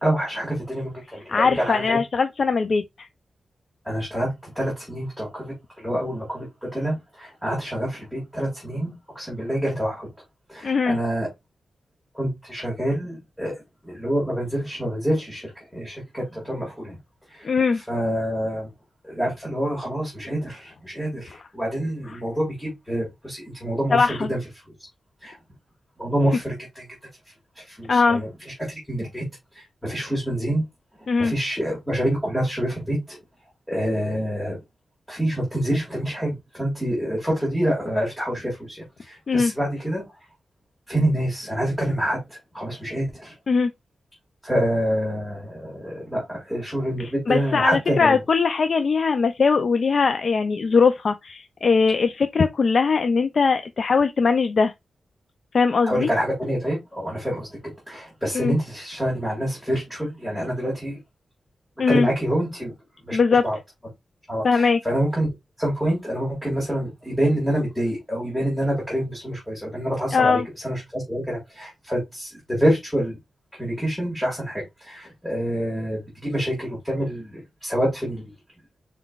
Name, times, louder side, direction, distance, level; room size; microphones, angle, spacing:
voice 1, 0.0-2.0 3.8-10.1 10.5-11.3 12.1-17.0 17.3-17.5 17.7-18.7 19.0-24.4 25.2-25.4 26.0-26.8 27.5-28.3 28.7-29.2 29.5-30.6 31.2-33.2 33.7-34.6 35.1-40.0 40.9-43.3 44.4-48.2 55.8-57.5 57.9-61.0 61.9-62.7 63.0-63.2 63.4-63.6 64.3-65.3 65.6-73.2 73.6-78.3, equal, 5° left, 1.7 m, -27 dB
voice 2, 1.3-3.1 10.6-11.0 17.4-17.8 22.1-22.2 23.9-24.3 27.9-28.2 31.1-31.3 39.3-39.5 43.5-43.7 47.0-54.7 55.5-56.1 58.3-58.5 61.8-62.1 63.1-63.4 64.4-64.8 70.1-70.5, left 5 dB, 50° left, 0.3 m, -20 dB
4.4 x 3.8 x 2.3 m
wide cardioid pair, 165°, 0 cm